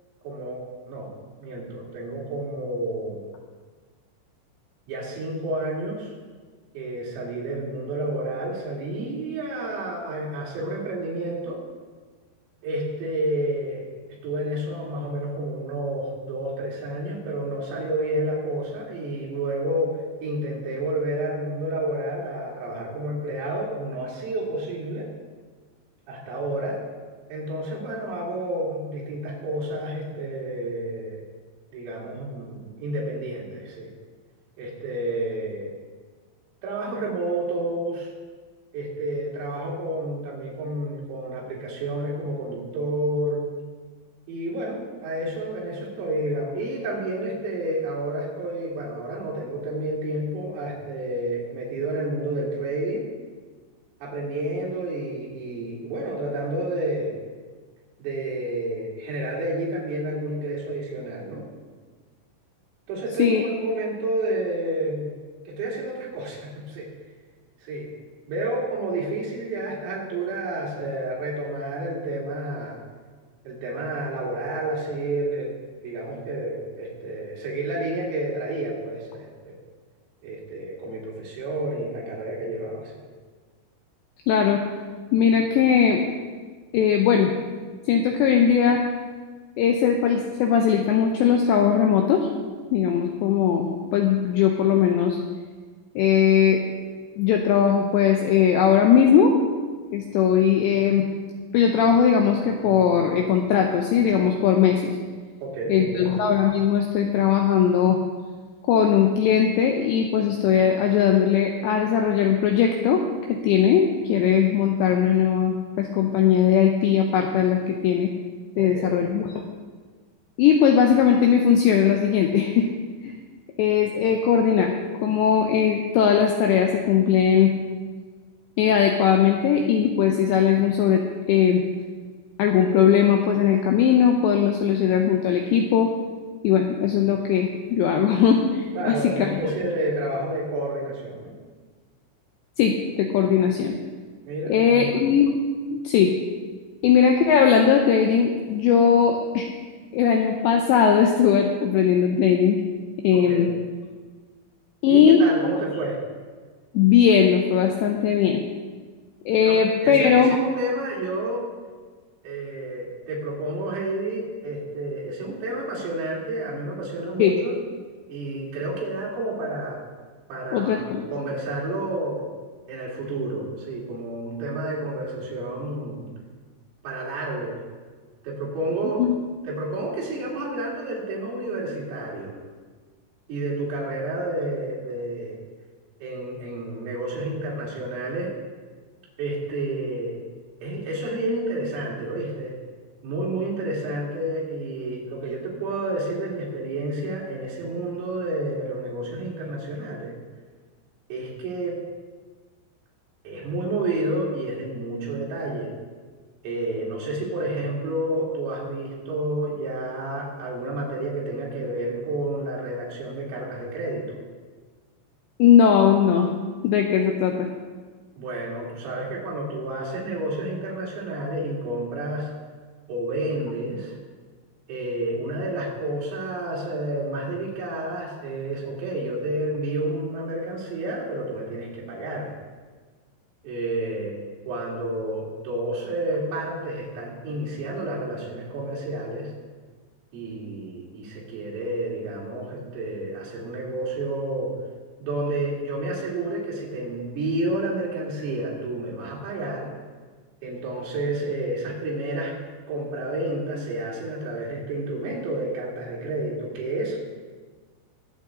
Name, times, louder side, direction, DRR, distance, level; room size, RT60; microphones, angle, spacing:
voice 1, 0.2-1.1 1.4-3.2 4.9-6.1 6.8-11.6 12.6-13.9 14.2-25.1 26.1-26.8 27.3-31.2 31.7-34.0 34.6-35.7 36.6-38.1 38.7-43.5 44.3-53.1 54.0-57.2 58.0-61.4 62.9-65.1 65.5-66.9 67.6-67.9 68.3-72.8 73.5-79.5 80.2-83.0 105.4-106.1 118.6-119.0 138.8-141.3 144.3-144.9 153.1-153.5 154.9-156.0 159.4-161.5 162.2-167.5 168.1-169.8 170.3-172.3 172.7-176.1 176.8-177.6 178.2-179.0 179.5-182.4 183.3-185.4 186.0-188.3 189.2-190.2 190.6-192.5 193.0-200.1 201.1-201.8 203.3-205.7 206.4-214.2 218.2-222.3 222.9-224.0 224.7-232.3 233.4-234.2 234.5-239.3 240.1-244.5 245.0-249.7 250.4-252.3 252.7-257.0, right 1 dB, 75° right, -4 dB, 5.4 m, -30 dB
voice 2, 84.3-84.6 85.1-86.0 86.7-87.3 87.9-88.8 89.6-92.3 92.7-95.2 96.0-96.6 97.2-99.3 99.9-101.1 101.5-105.0 105.7-108.0 108.7-113.0 113.3-118.1 118.6-119.4 120.4-122.7 123.0-123.1 123.6-124.7 125.0-127.5 128.6-131.0 131.3-131.6 132.4-135.9 136.4-139.0 142.6-143.8 144.5-145.3 145.7-146.1 146.8-149.5 149.9-152.6 153.0-153.5 154.8-155.2 156.7-158.4 159.3-160.4 167.2-167.3 170.5-171.0 179.0-179.2 215.4-216.3 216.6-217.5, left 8 dB, 80° left, 2 dB, 2.6 m, -19 dB
22.0 x 8.4 x 3.8 m, 1.4 s
omnidirectional pair, 6.0 m